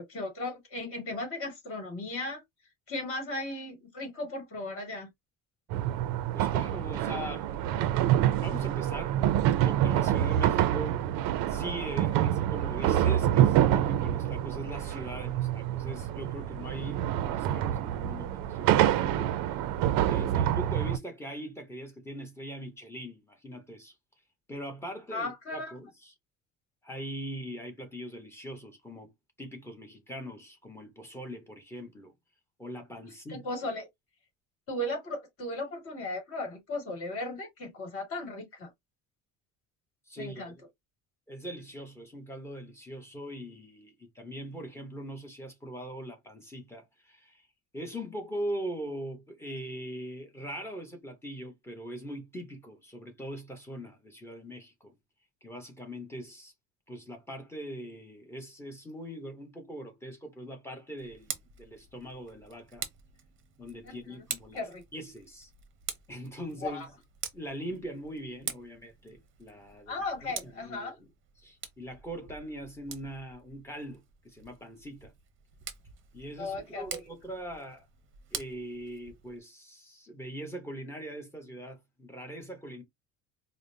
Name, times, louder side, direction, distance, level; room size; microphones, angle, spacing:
voice 1, 0.0-2.4 2.9-5.1 25.1-25.7 33.3-33.9 34.7-38.7 40.2-40.5 63.8-64.2 64.5-64.8 66.6-66.9 69.9-70.9 76.4-77.0, left 2 dB, 40° left, 2.1 m, -36 dB
sound 1, 5.7-21.0, right 11 dB, 75° right, 0.5 m, -27 dB
voice 2, 6.3-7.5 8.4-9.2 9.6-11.1 11.5-19.4 20.0-23.9 24.5-26.1 26.8-29.1 29.4-32.1 32.6-33.5 40.1-40.6 41.3-47.5 47.7-54.9 55.4-56.5 56.9-62.8 63.6-65.5 66.1-66.9 67.3-71.1 71.4-75.1 76.1-77.9 78.3-82.8, equal, 5° left, 0.8 m, -41 dB
Tick, 61.0-79.4, right 8 dB, 35° right, 0.7 m, -45 dB
4.9 x 2.1 x 2.6 m
cardioid pair, 170°, 34 cm